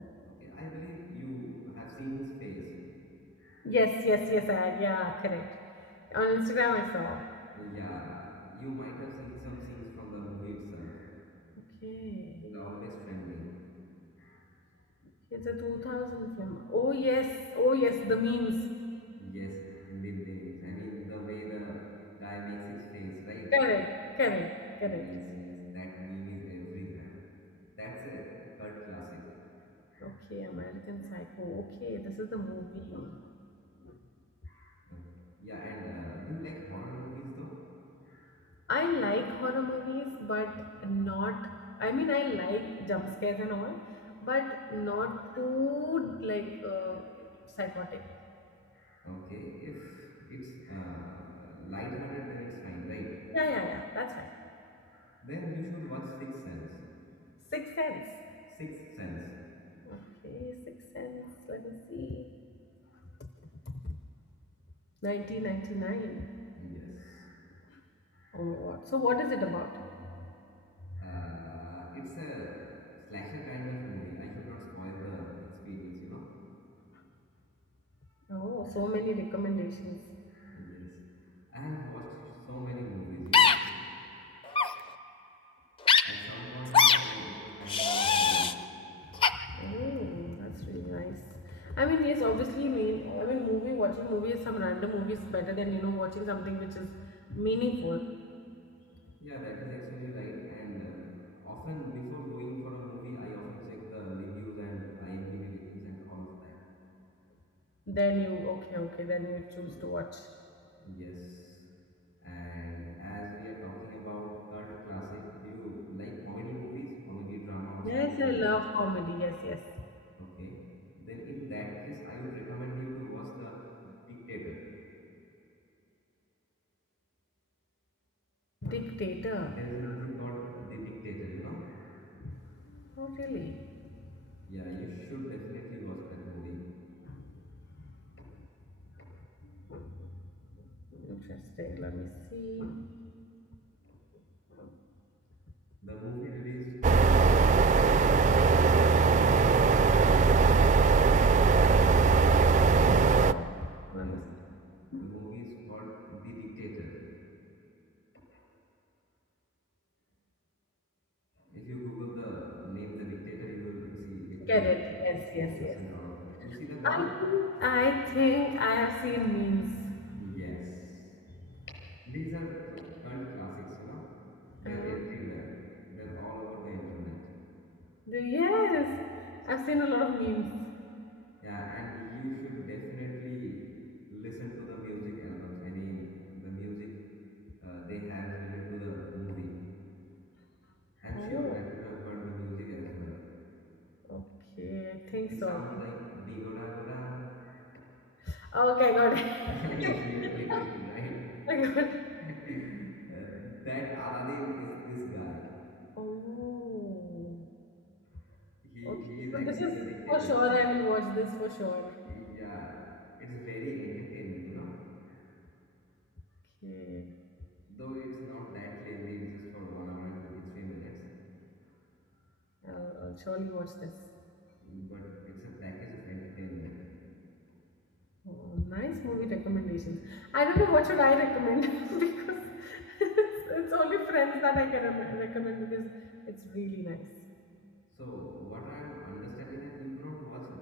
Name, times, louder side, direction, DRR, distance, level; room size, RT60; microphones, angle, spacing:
voice 1, 0.3-2.8 3.4-3.7 7.5-11.1 12.4-13.5 14.2-14.4 15.8-16.0 19.2-23.5 24.8-27.2 27.7-29.3 29.9-30.2 31.0-31.3 32.2-32.6 32.9-33.0 34.4-35.1 35.4-37.6 38.0-38.3 46.8-46.9 48.7-53.3 54.9-56.8 57.6-57.7 58.6-59.4 65.6-65.7 66.6-67.3 68.1-68.5 71.0-72.8 73.1-76.3 78.7-78.8 80.3-83.7 86.0-88.7 89.5-89.8 91.7-91.8 99.2-106.6 110.8-111.6 112.2-118.5 120.2-120.6 120.9-124.6 129.5-132.0 134.4-136.8 145.8-148.3 153.9-154.4 155.0-157.1 158.1-158.5 161.4-164.8 165.3-167.1 170.2-171.0 172.0-174.1 174.6-175.6 175.9-177.3 181.4-183.8 184.1-187.0 187.6-189.7 191.0-193.2 195.3-197.7 199.5-201.4 202.2-205.6 208.6-210.4 212.0-215.2 217.7-221.1 222.1-222.2 224.6-226.9 238.0-240.6, equal, 80° left, -1 dB, 6.1 m, -41 dB
voice 2, 3.6-5.5 6.1-7.3 11.6-12.5 15.3-18.7 23.5-24.5 24.8-25.1 30.0-33.2 33.8-33.9 38.7-41.5 41.8-47.3 47.6-48.0 53.3-54.3 57.5-58.1 59.9-62.3 63.2-63.3 63.7-63.9 65.0-66.3 67.7-67.8 68.3-69.8 78.3-80.0 89.5-98.1 107.9-110.3 117.8-119.6 128.6-129.6 132.2-132.4 132.7-133.7 137.0-137.3 139.7-140.1 140.9-142.9 144.5-144.8 152.8-153.5 153.9-154.2 154.9-155.2 164.5-165.7 166.8-169.9 174.6-175.0 178.1-180.7 191.1-191.6 194.1-194.3 194.6-195.6 198.2-199.5 199.8-200.0 200.2-200.7 201.5-202.1 206.0-207.5 208.9-209.0 209.3-212.0 216.6-217.1 222.6-224.0 228.2-235.9 236.3-237.1, left 2 dB, 60° left, 7 dB, 0.7 m, -31 dB
sound 1, 83.3-83.6 84.5-84.7 85.9-86.0 86.7-87.0 87.7-88.5 89.2-89.3, left 6 dB, 30° left, 0.5 m, -22 dB
sound 2, 146.8-153.3, right 4 dB, 40° right, 0.4 m, -21 dB
26.0 x 15.5 x 6.9 m, 2.9 s
head